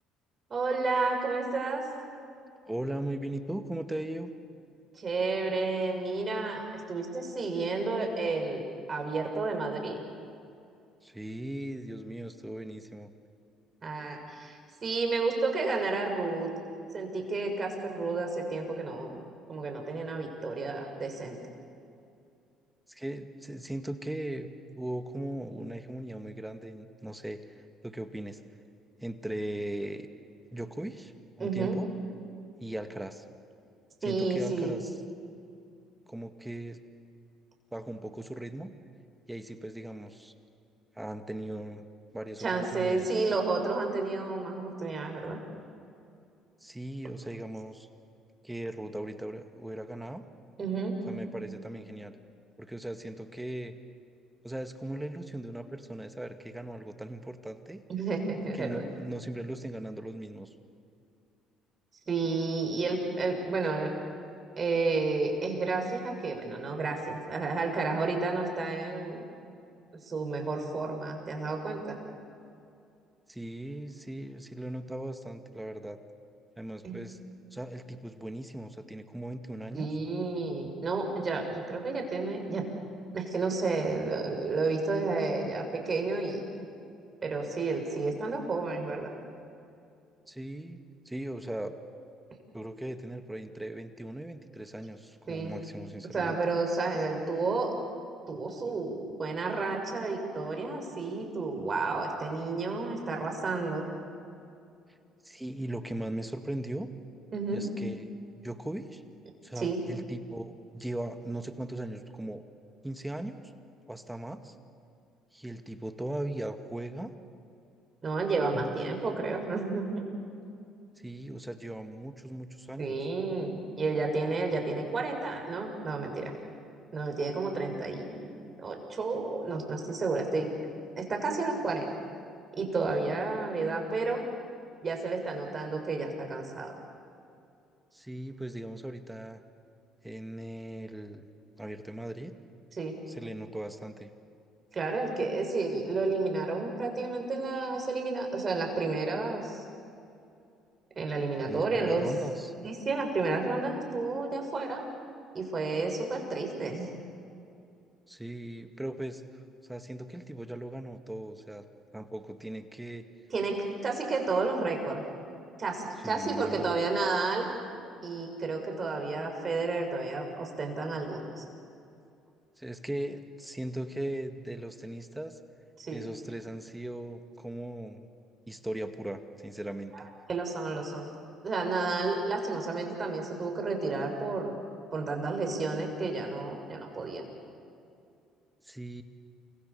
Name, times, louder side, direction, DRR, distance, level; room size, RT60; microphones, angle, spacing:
voice 1, 0.5-1.8 4.9-10.0 13.8-16.5 16.9-19.2 19.5-21.4 31.4-31.8 34.0-34.7 42.4-45.4 50.6-51.0 57.9-58.8 62.1-63.9 64.6-69.2 70.0-72.0 76.8-77.0 79.7-82.6 83.1-86.4 87.2-89.1 95.3-95.6 96.1-97.7 98.3-103.8 107.3-107.6 109.5-109.8 118.0-120.0 122.8-126.3 126.9-128.3 128.6-130.5 131.0-131.9 132.5-134.2 134.8-136.8 142.8-143.0 144.7-149.6 150.9-152.1 152.6-154.8 155.3-156.9 163.3-165.0 165.6-167.5 168.0-171.4 175.8-176.0 179.9-180.0 180.3-181.0 181.4-184.5 184.9-187.2, right 3 dB, 40° right, 3 dB, 6.6 m, -31 dB
voice 2, 2.7-4.3 11.0-13.1 22.9-27.4 27.8-28.4 29.0-30.1 30.5-31.1 31.4-31.9 32.6-33.2 34.0-34.9 36.1-36.8 37.7-38.7 39.3-40.3 40.9-41.8 42.1-43.4 46.6-47.9 48.4-50.2 51.1-52.2 52.6-53.7 54.4-57.8 58.6-60.5 73.3-76.0 76.6-77.2 77.5-79.9 90.3-91.7 92.5-96.3 104.9-105.0 105.2-106.9 107.5-108.1 108.4-109.0 109.4-112.4 112.8-113.4 113.9-114.6 115.3-117.1 118.5-118.7 119.1-119.2 121.0-123.0 137.9-139.4 140.0-141.3 141.6-142.3 143.1-144.1 151.5-152.5 158.1-159.2 159.6-161.6 161.9-163.0 166.0-166.7 172.6-175.4 175.9-178.1 178.5-180.1 188.6-189.0, right 1 dB, 10° right, 7 dB, 2.1 m, -38 dB
28.5 x 25.5 x 7.1 m, 2.5 s
hypercardioid pair, 60°, 0 cm